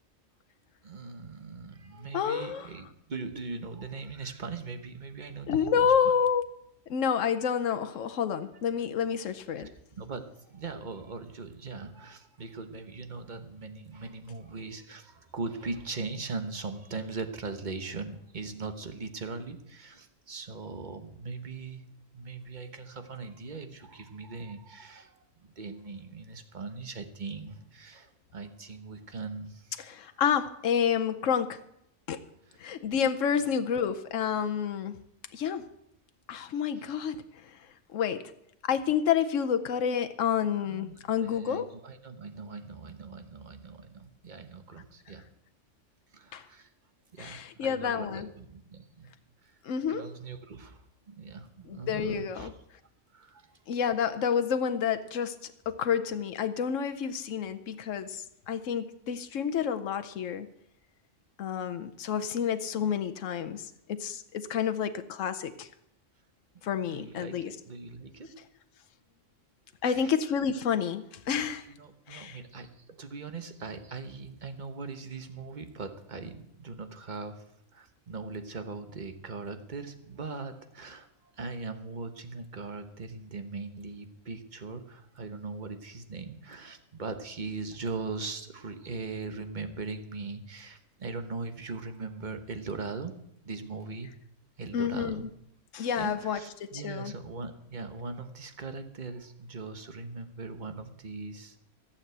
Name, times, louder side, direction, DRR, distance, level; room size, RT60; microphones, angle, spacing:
voice 1, 0.8-6.1 9.6-21.9 22.1-29.8 40.6-45.2 46.1-46.7 47.1-49.1 49.4-49.6 49.9-52.5 53.1-53.5 66.9-68.3 69.8-70.2 71.6-77.4 77.7-81.1 81.4-93.1 93.4-94.1 94.6-95.2 96.0-101.6, right 4 dB, 40° right, 8 dB, 1.3 m, -40 dB
voice 2, 2.1-2.7 5.5-6.5 6.9-9.7 29.8-31.6 32.1-32.2 32.6-35.0 35.3-35.7 36.3-37.6 37.9-38.3 38.6-41.7 46.3-46.4 47.2-48.3 49.6-50.1 51.7-52.5 53.7-60.5 61.4-65.7 66.6-67.6 69.8-71.6 72.1-72.4 94.7-95.3 95.7-97.1, left 7 dB, 85° left, 10 dB, 1.1 m, -29 dB
15.0 x 7.3 x 8.0 m, 0.74 s
omnidirectional pair, 1.3 m